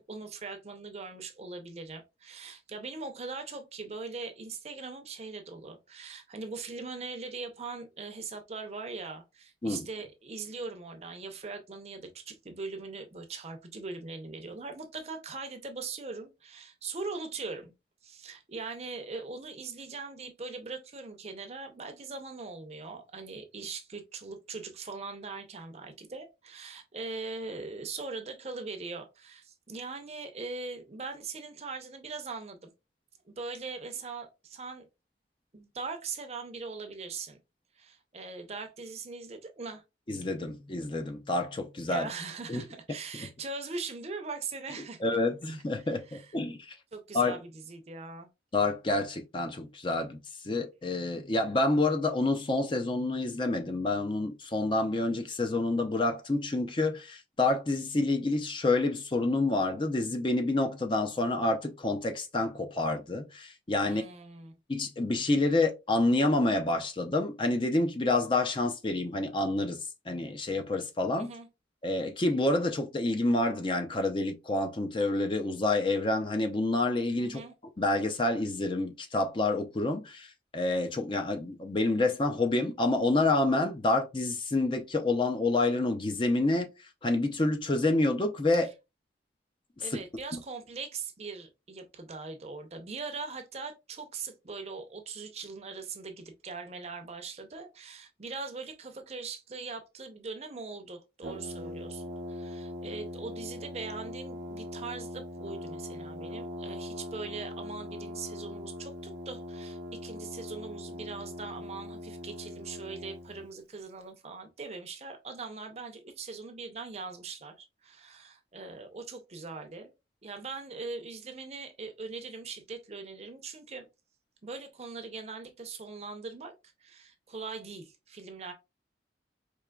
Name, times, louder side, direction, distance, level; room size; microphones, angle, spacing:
voice 1, 0.0-17.7 18.0-32.7 33.3-34.8 35.5-37.4 37.8-39.8 41.9-45.2 46.1-46.3 46.9-48.3 63.8-64.5 71.2-71.5 77.2-77.5 88.5-88.7 89.8-119.9 120.2-123.9 124.4-126.5 126.8-128.5, right 4 dB, 35° right, 0.6 m, -41 dB
voice 2, 40.1-42.1 42.5-42.6 43.2-43.3 45.0-46.8 47.1-47.4 48.5-50.2 50.4-64.0 64.7-71.3 71.8-77.4 77.8-88.7 89.8-90.0 90.3-90.4, left 2 dB, 30° left, 0.5 m, -28 dB
Brass instrument, 101.2-113.5, left 1 dB, 90° right, 0.6 m, -41 dB
4.5 x 2.9 x 2.3 m
head